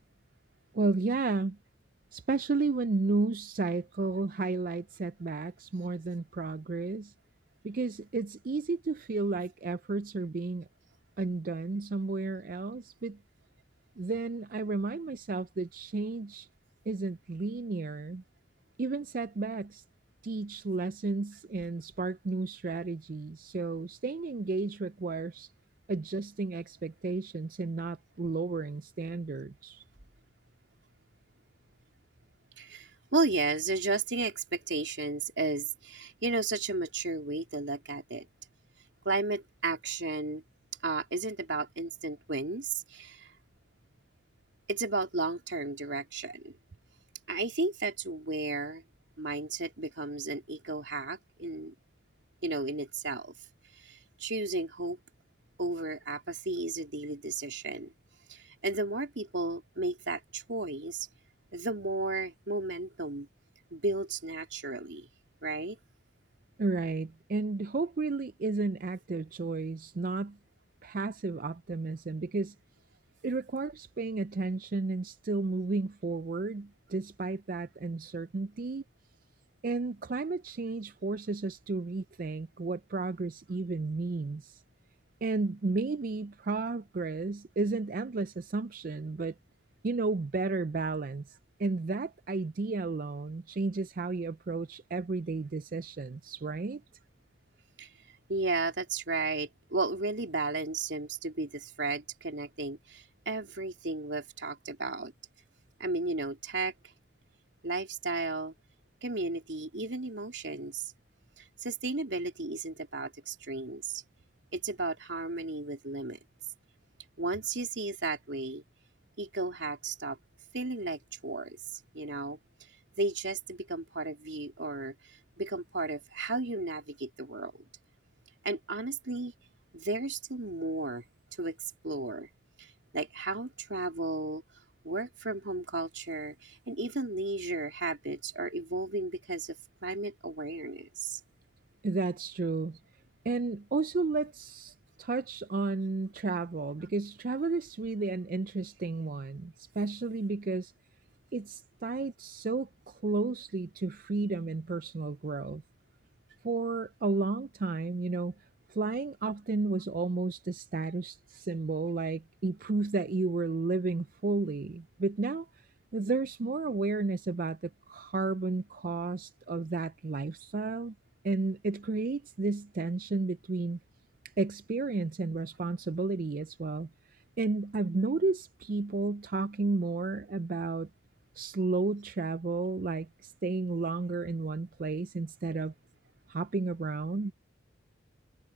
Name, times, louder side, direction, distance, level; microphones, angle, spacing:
voice 1, 0.7-1.6 2.1-7.1 7.6-10.7 11.2-13.2 14.0-16.5 16.9-18.2 18.8-19.8 20.2-25.5 25.9-29.8 66.6-70.4 70.8-72.5 73.2-78.8 79.6-84.6 85.2-89.3 89.8-96.8 141.8-142.8 143.2-150.7 151.3-155.6 156.4-158.3 158.7-165.5 165.9-167.6 167.9-170.9 171.2-173.8 174.4-180.9 181.4-185.7 186.3-187.3, right 3 dB, 50° right, 0.4 m, -32 dB
voice 2, 32.6-38.3 39.0-40.4 40.8-43.3 44.7-46.5 47.3-48.8 49.2-51.7 52.4-53.3 53.8-55.0 55.6-57.9 58.3-61.1 61.5-63.3 63.7-65.1 65.4-65.8 97.8-97.9 98.3-105.1 105.8-106.7 107.6-108.5 109.0-110.9 111.4-114.0 114.5-116.2 117.2-118.6 119.2-120.2 120.5-122.4 123.0-127.5 128.4-129.3 129.7-131.0 131.4-131.6 131.8-132.3 132.6-134.4 134.8-139.6 139.8-141.2, right 3 dB, 75° right, 3.1 m, -34 dB
head